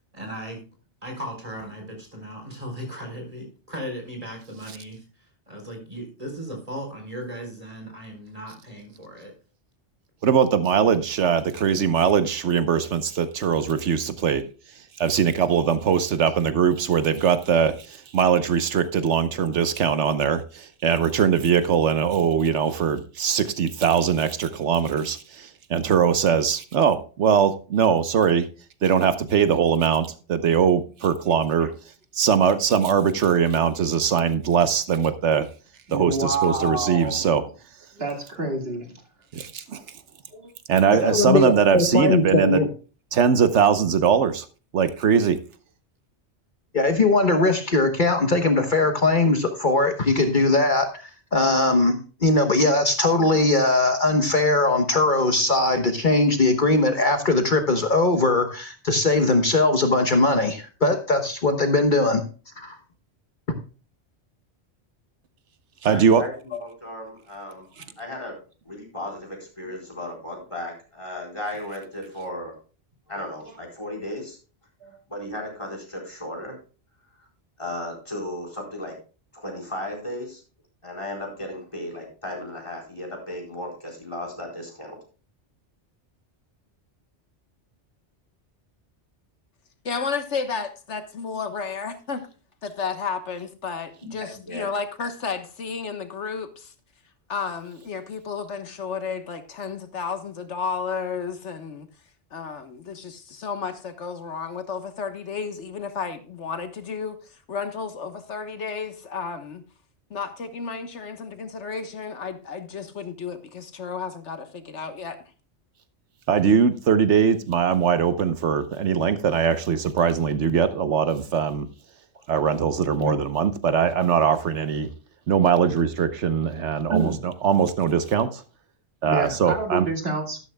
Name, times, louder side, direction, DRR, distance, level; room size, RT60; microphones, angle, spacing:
voice 1, 0.1-0.6 1.0-5.0 5.5-9.3, equal, 30° right, 3 dB, 4.3 m, -37 dB
voice 2, 10.2-14.4 15.0-28.5 28.8-31.7 32.1-35.5 35.9-37.4 39.3-39.8 40.7-42.6 43.1-44.5 44.7-45.4 65.8-66.2 116.3-121.7 122.3-124.9 125.3-128.4 129.0-129.9, right 7 dB, 80° right, 12 dB, 1.2 m, -21 dB
voice 3, 35.9-37.3 38.0-38.9 40.3-40.5 74.8-75.0 123.0-123.2 126.9-127.2 129.1-130.4, right 2 dB, 60° right, 4 dB, 2.4 m, -28 dB
voice 4, 40.9-42.7 46.7-62.2 62.6-62.8, left 2 dB, 45° left, 6 dB, 1.3 m, -20 dB
voice 5, 65.8-67.7 68.0-68.4 68.6-72.5 73.1-74.4 75.1-76.6 77.6-79.0 79.3-80.4 80.8-85.0 94.0-94.7, left 1 dB, 25° left, 1 dB, 4.3 m, -35 dB
voice 6, 89.8-92.2 92.6-96.7 97.3-101.9 102.3-107.2 107.5-109.6 110.1-115.2, left 5 dB, 80° left, 9 dB, 1.5 m, -32 dB
12.5 x 12.5 x 2.2 m, 0.35 s
omnidirectional pair, 1.2 m